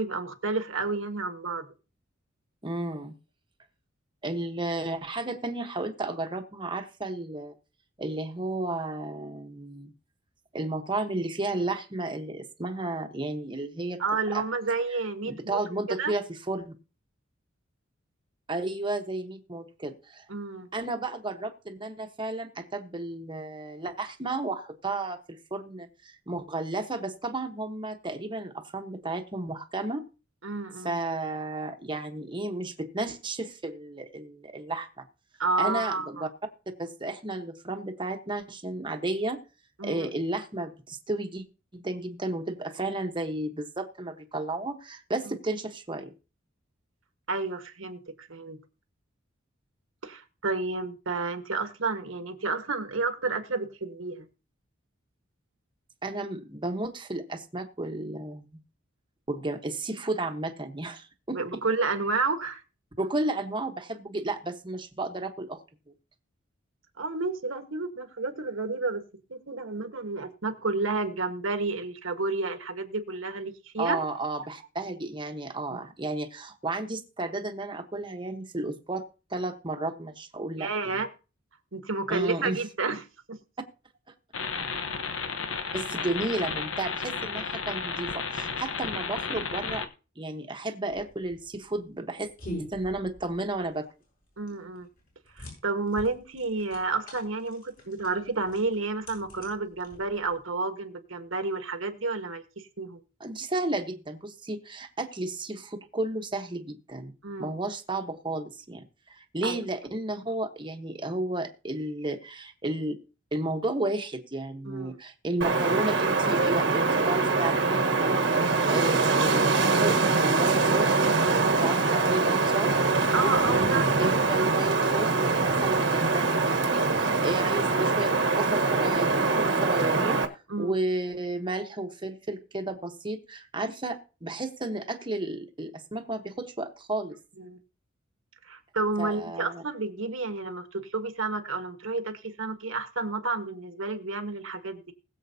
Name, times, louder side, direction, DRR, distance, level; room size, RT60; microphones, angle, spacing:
voice 1, 0.0-1.7 14.0-15.6 15.9-16.1 20.3-20.7 30.4-31.0 35.4-36.3 39.8-40.1 47.3-48.6 50.0-54.3 61.3-62.6 67.0-74.0 74.4-74.5 75.7-75.8 80.6-81.1 81.7-83.4 85.6-85.7 87.3-87.4 94.4-94.9 95.3-102.4 102.8-103.0 107.2-107.5 109.4-109.6 114.6-115.0 121.4-121.7 123.1-124.5 130.5-130.8 137.4-137.6 138.5-144.9, right 3 dB, 80° right, 7 dB, 1.4 m, -31 dB
voice 2, 2.6-3.2 4.2-7.5 8.0-9.9 10.5-14.0 14.3-14.4 15.3-16.7 18.5-20.2 20.7-30.0 30.8-35.0 35.6-36.3 36.8-39.4 39.8-41.4 41.7-46.1 56.0-58.6 59.3-61.6 63.0-65.6 73.8-79.0 79.3-81.0 82.1-82.6 85.7-89.9 90.2-92.3 92.7-93.9 103.2-107.1 107.4-113.0 113.3-121.0 121.6-130.2 130.6-137.2 139.0-139.6, right 2 dB, 25° right, 6 dB, 1.2 m, -33 dB
sound 1, 84.3-89.9, left 5 dB, 85° left, 1.0 m, -33 dB
sound 2, 90.9-100.4, equal, 45° left, 6.9 m, -45 dB
Wind, 115.4-130.3, right 3 dB, 65° right, 1.3 m, -23 dB
20.5 x 7.3 x 2.8 m, 0.33 s
head